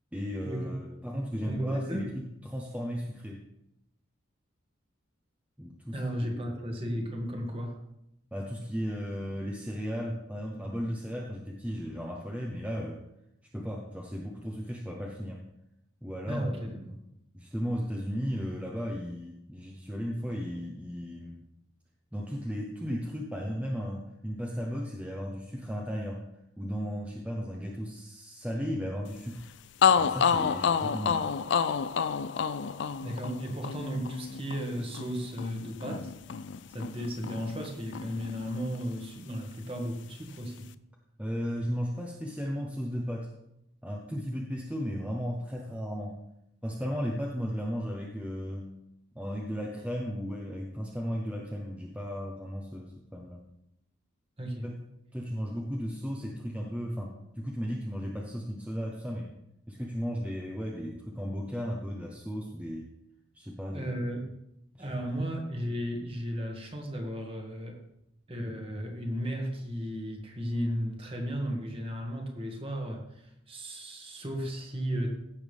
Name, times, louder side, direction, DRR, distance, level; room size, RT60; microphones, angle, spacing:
voice 1, 0.1-3.4 5.6-6.6 8.3-13.0 13.5-15.4 16.0-16.9 17.3-21.5 22.1-26.3 26.6-29.4 30.0-31.3 41.2-43.3 43.8-46.2 46.6-48.7 49.1-53.4 54.6-54.7 55.1-59.3 59.7-62.9 63.3-63.9 64.7-64.9, equal, 5° right, -2 dB, 1.0 m, -35 dB
voice 2, 1.1-2.0 5.9-7.8 16.3-16.8 33.0-36.1 36.7-40.7 54.4-54.7 63.7-64.3 64.8-67.8 68.3-75.1, equal, 25° right, 1 dB, 1.9 m, -34 dB
sound 1, 29.4-29.5 29.8-37.7 37.9-39.1, left 6 dB, 60° left, 0.4 m, -29 dB
16.0 x 7.4 x 3.5 m, 0.83 s
head